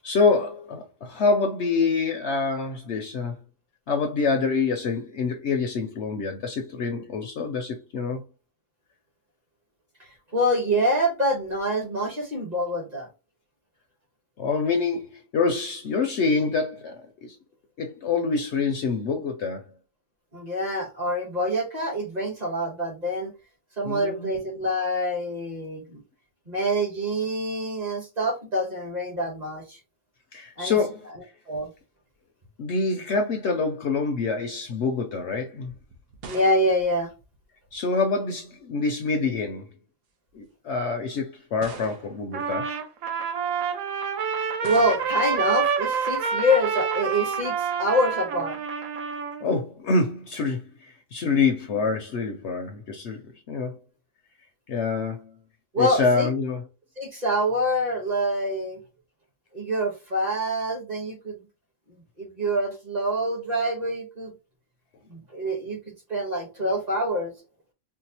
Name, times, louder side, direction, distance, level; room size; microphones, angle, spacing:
voice 1, 0.0-3.4 3.9-8.2 14.4-17.4 17.8-19.6 23.8-24.3 30.3-31.1 32.6-35.7 37.7-39.7 40.3-42.7 49.4-53.2 53.5-53.8 54.7-55.3 55.8-56.6, left 4 dB, 65° left, 0.8 m, -26 dB
voice 2, 10.0-13.1 20.3-23.3 23.8-26.0 26.5-29.8 30.6-30.7 31.5-31.7 36.3-37.1 43.4-43.6 44.6-48.6 55.7-56.3 57.0-58.8 59.5-61.4 61.9-64.3 65.1-67.3, equal, 35° right, 1.1 m, -26 dB
sound 1, 35.6-38.0 39.0-39.5 40.3-40.4 41.6-42.4 44.6-45.4, right 6 dB, 55° right, 0.7 m, -44 dB
Trumpet, 42.3-49.5, right 6 dB, 80° right, 1.0 m, -28 dB
4.6 x 2.1 x 2.8 m
omnidirectional pair, 1.5 m